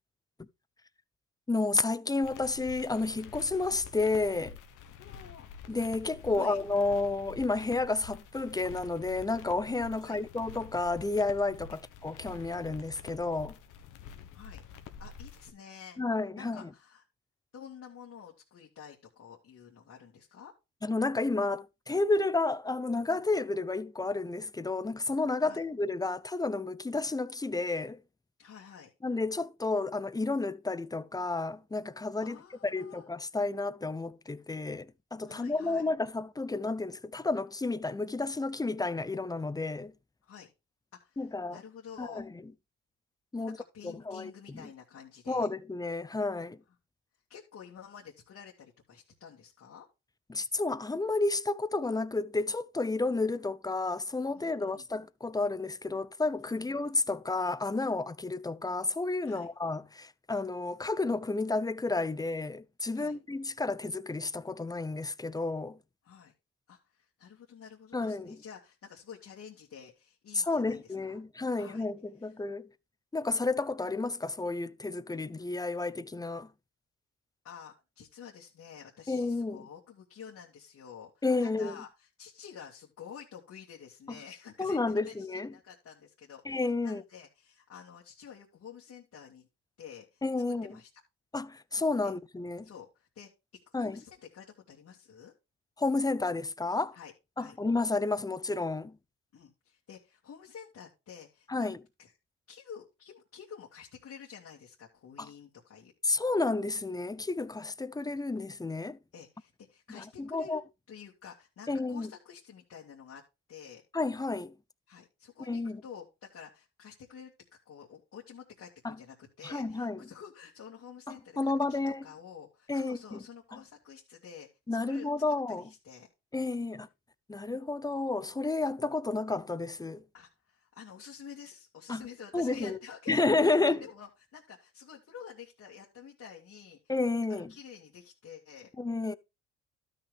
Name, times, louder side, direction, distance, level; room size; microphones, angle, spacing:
voice 1, 1.5-4.6 5.7-13.6 16.0-16.7 20.8-28.0 29.0-39.9 41.2-41.6 42.0-42.3 43.3-43.6 43.8-44.7 45.3-46.6 50.3-65.8 67.9-68.4 70.3-72.7 73.1-76.5 79.1-79.7 81.2-81.8 84.1-84.2 84.6-85.5 86.5-87.0 90.2-90.8 91.3-92.7 93.7-94.0 95.8-97.0 97.4-99.0 101.5-101.8 105.2-105.3 106.0-109.0 109.9-110.6 111.7-112.1 113.9-114.5 115.5-115.8 118.8-119.0 119.4-120.0 121.1-122.0 122.7-123.2 124.7-125.7 126.3-126.9 127.3-130.0 131.9-132.1 132.3-132.8 133.1-133.8 136.9-137.5 138.8-139.1, left 3 dB, 15° left, 0.5 m, -31 dB
sound 1, 2.2-15.5, left 7 dB, 85° left, 1.3 m, -48 dB
voice 2, 4.9-5.5 6.3-6.6 10.0-10.2 11.7-11.8 14.3-14.6 15.0-16.0 16.4-17.0 17.5-20.5 25.4-25.6 28.4-28.9 32.2-33.1 35.3-35.9 40.2-40.5 40.9-42.3 43.4-45.5 47.3-49.9 54.3-54.9 56.6-56.7 59.2-59.5 62.9-63.2 66.0-66.3 66.7-71.2 71.6-71.9 77.4-89.5 89.8-90.2 90.6-90.9 92.0-92.1 92.6-93.3 93.7-95.3 96.9-97.1 97.4-97.6 99.3-101.7 102.0-102.1 102.5-105.9 109.1-110.6 110.9-113.2 113.5-113.8 114.9-117.3 117.7-124.5 124.8-126.1 130.1-136.9 137.3-138.7, left 7 dB, 60° left, 2.3 m, -49 dB
12.5 x 5.9 x 3.5 m
cardioid pair, 90°, 30 cm